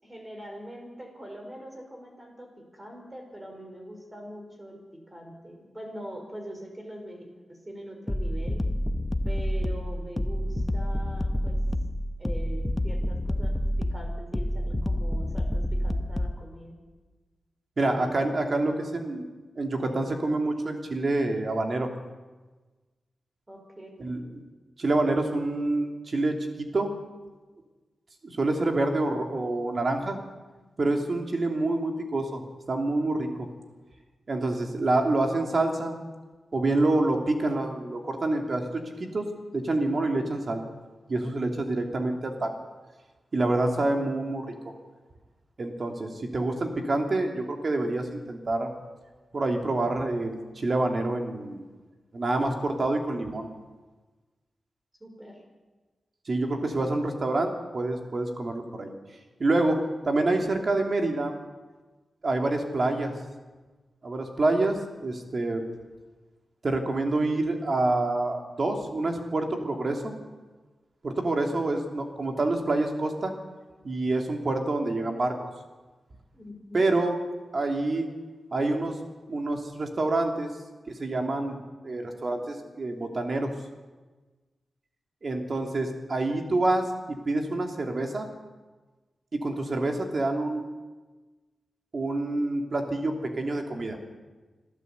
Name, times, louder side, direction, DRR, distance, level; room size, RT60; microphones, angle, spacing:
voice 1, 0.0-8.7 9.2-11.6 12.2-16.7 17.8-18.1 23.5-24.1 55.0-55.4 76.3-76.8, equal, 20° right, 3 dB, 5.0 m, -43 dB
sound 1, 8.1-16.4, left 1 dB, 15° left, 0.9 m, -28 dB
voice 2, 17.8-19.3 19.6-21.9 24.0-24.4 24.8-26.9 28.2-30.2 30.8-32.4 32.7-33.5 34.3-35.9 36.5-40.6 41.1-42.5 43.3-44.7 45.6-48.7 49.3-51.6 52.1-53.5 56.3-58.9 59.4-61.4 62.2-63.1 64.0-65.6 66.6-70.1 71.0-73.3 73.8-75.5 76.7-77.2 77.5-78.1 78.5-79.0 79.3-80.5 80.9-83.5 85.2-88.3 89.3-90.7 91.9-94.0, right 2 dB, 45° right, 3 dB, 2.9 m, -27 dB
26.0 x 13.5 x 8.3 m, 1.3 s
wide cardioid pair, 125°, 0 cm